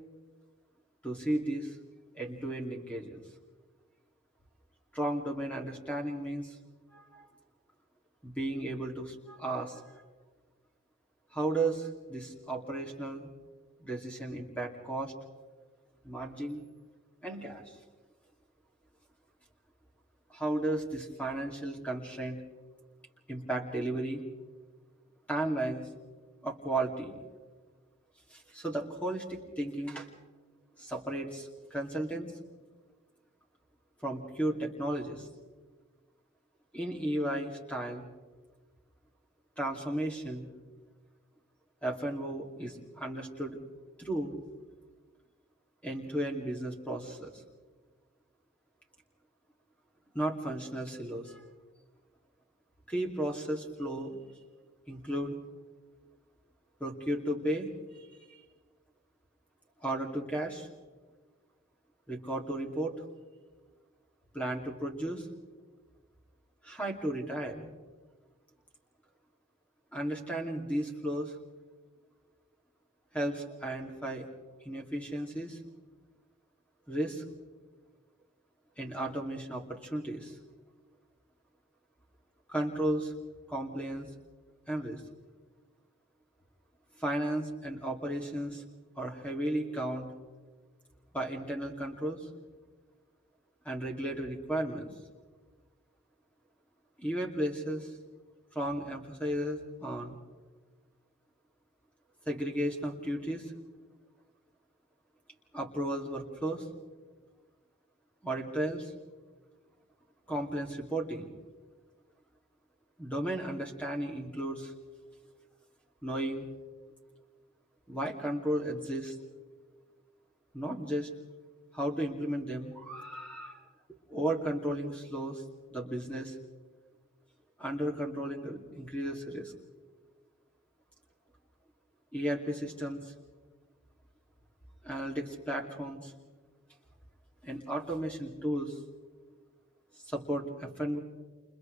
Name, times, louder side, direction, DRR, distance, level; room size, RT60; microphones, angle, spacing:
voice 1, 1.0-1.8 2.1-3.2 4.9-6.6 6.9-7.3 8.2-10.0 11.3-13.3 13.8-15.1 16.0-16.7 17.2-17.8 20.3-22.4 23.3-24.2 25.3-25.9 26.4-27.2 28.3-30.1 30.8-32.3 34.0-35.3 36.7-38.0 39.6-40.5 41.8-43.6 44.0-44.4 45.8-47.3 50.1-51.4 52.9-54.2 54.9-55.4 56.8-58.4 59.8-60.7 62.1-62.9 64.3-65.3 66.6-67.7 69.9-71.3 73.1-74.2 74.6-75.6 76.9-77.2 78.8-80.3 82.5-83.1 83.5-84.1 84.7-85.0 87.0-88.6 89.0-90.1 91.1-92.3 93.6-94.9 97.0-97.9 98.5-100.2 102.3-103.5 105.5-106.7 108.2-108.9 110.3-111.3 113.0-114.7 116.0-116.5 117.9-119.1 120.5-121.1 121.7-123.6 123.9-125.4 125.7-126.3 127.6-129.5 132.1-133.1 134.8-136.1 137.4-138.8 140.0-141.0, right 1 dB, 5° left, 1 dB, 2.5 m, -34 dB
29.0 x 29.0 x 3.3 m, 1.4 s
head